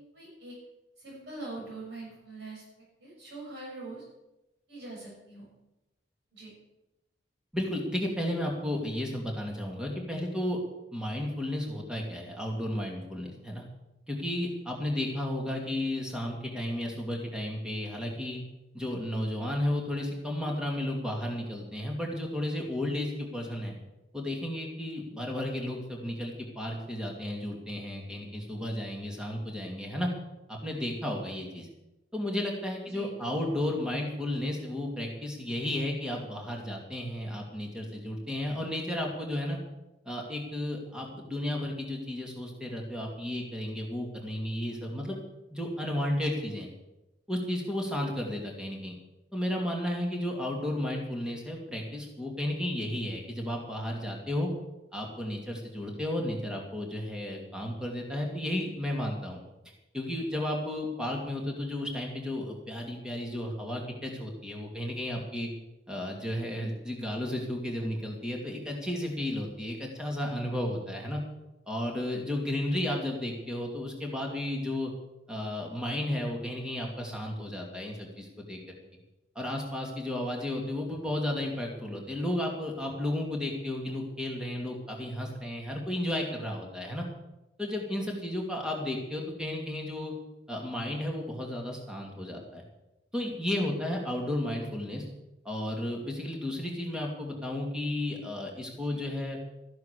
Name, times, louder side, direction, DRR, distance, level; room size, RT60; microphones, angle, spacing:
voice 1, 0.1-0.6 1.0-2.6 3.0-4.0 4.7-5.5 6.3-6.5 32.8-33.3 98.9-99.0, right 2 dB, 65° right, -3 dB, 6.6 m, -43 dB
voice 2, 7.5-10.6 10.9-13.6 14.1-18.4 18.7-23.7 24.1-30.1 30.5-31.7 32.1-39.6 40.1-45.2 45.5-46.7 47.3-48.9 49.3-54.5 54.9-59.4 59.9-65.5 65.9-71.2 71.7-74.9 75.3-78.6 79.3-87.0 87.6-90.1 90.5-92.6 93.1-95.0 95.4-99.4, left 1 dB, 5° right, 0 dB, 2.7 m, -33 dB
14.0 x 10.5 x 6.8 m, 0.97 s
head